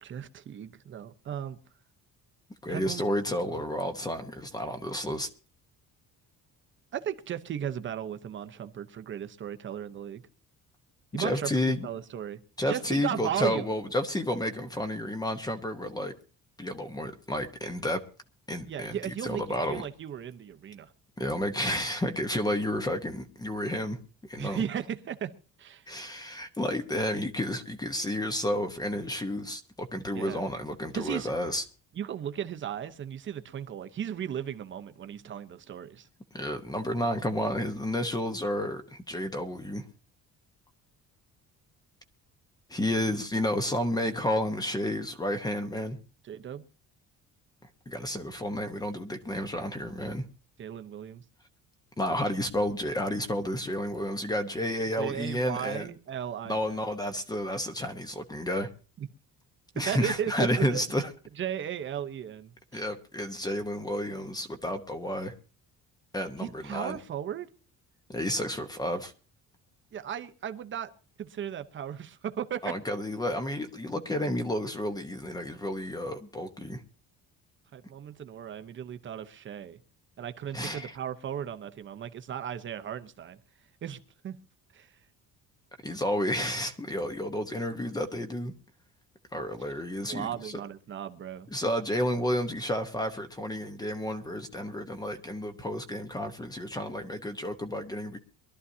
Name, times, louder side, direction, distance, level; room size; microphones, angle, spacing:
voice 1, 0.0-1.6 2.7-3.1 3.5-3.6 6.9-10.2 11.1-11.5 11.8-12.4 12.7-13.7 18.7-19.4 19.7-20.9 24.4-25.3 25.6-25.9 30.1-30.4 30.9-31.5 31.9-36.1 46.3-46.6 50.6-51.2 55.0-56.8 59.0-59.1 59.9-60.8 61.4-62.8 66.4-67.5 69.9-70.9 71.2-72.8 77.7-79.8 80.2-83.4 83.8-84.0 84.2-84.4 84.7-84.9 90.1-91.5, right 9 dB, 35° right, 1.0 m, -36 dB
voice 2, 2.6-5.3 11.1-11.9 12.6-16.1 16.6-18.0 18.5-19.8 21.2-24.0 24.3-24.6 25.9-31.6 36.3-39.8 42.7-46.0 47.9-50.2 52.0-55.9 56.4-58.7 59.7-61.1 62.7-65.3 66.1-67.0 68.1-69.1 72.6-76.8 80.5-80.9 85.8-88.5 89.3-90.6 91.5-98.2, left 1 dB, 10° left, 1.1 m, -31 dB
23.5 x 12.5 x 2.8 m
cardioid pair, 180°, 33 cm